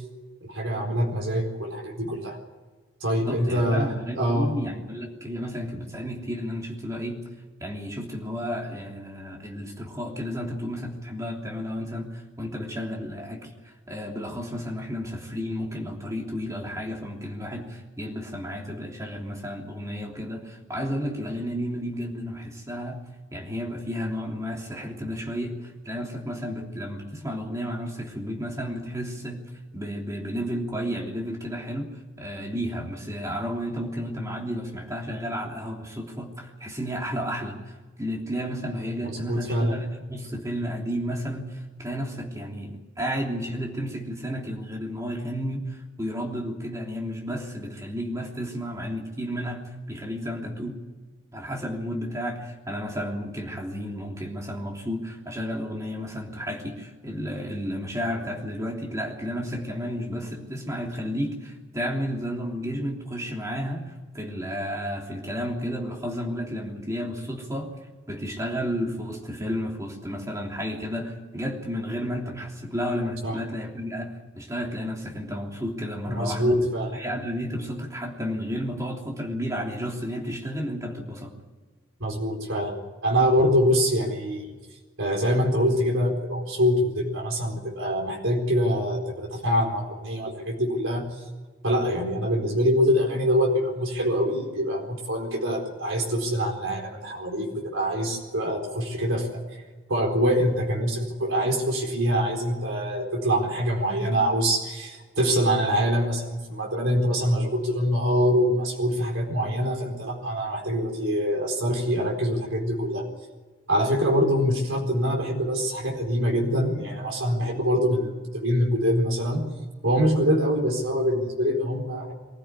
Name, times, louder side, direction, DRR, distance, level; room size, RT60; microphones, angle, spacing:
voice 1, 0.4-2.4 3.0-4.6 39.0-39.8 73.2-73.4 76.1-77.0 82.0-82.8 83.0-84.5 85.0-91.2 91.6-99.4 99.9-113.0 113.7-119.4 119.8-122.1, equal, 90° right, 0 dB, 4.4 m, -24 dB
voice 2, 3.2-7.2 7.6-23.0 23.3-29.4 29.7-37.6 38.0-50.8 51.3-67.7 68.1-76.6 76.9-81.3, equal, 15° right, 0 dB, 3.2 m, -32 dB
24.0 x 15.0 x 9.7 m, 1.4 s
head